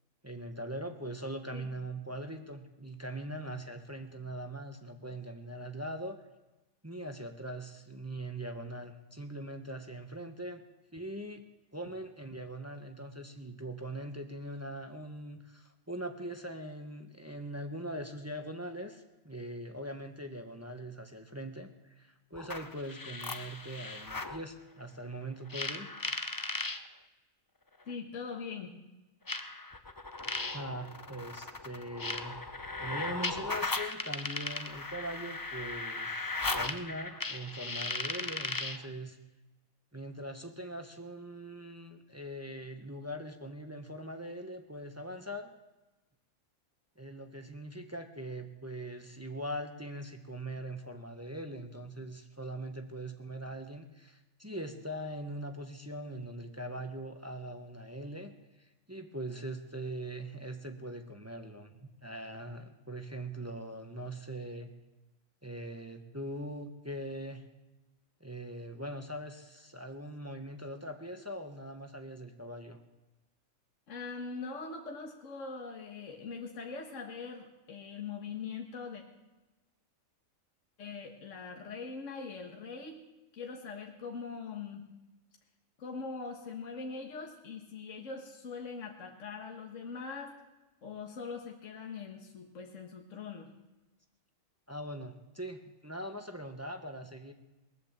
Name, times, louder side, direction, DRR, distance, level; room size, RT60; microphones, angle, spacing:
voice 1, 0.2-6.2 6.8-10.6 10.9-11.4 11.7-25.9 30.2-32.4 32.8-39.2 39.9-45.5 47.0-58.3 58.9-64.7 65.4-67.4 68.2-72.8 94.7-97.3, right 1 dB, 10° right, 5 dB, 1.0 m, -41 dB
sound 1, 22.3-24.4 25.5-26.8 27.9-28.0 29.3-38.9, left 3 dB, 20° left, 0.5 m, -37 dB
voice 2, 27.9-28.7 73.9-79.0 80.8-83.0 83.3-84.8 85.8-90.3 90.8-93.5, left 4 dB, 65° left, 2 dB, 1.7 m, -42 dB
19.0 x 10.0 x 7.4 m, 1.1 s
omnidirectional pair, 1.4 m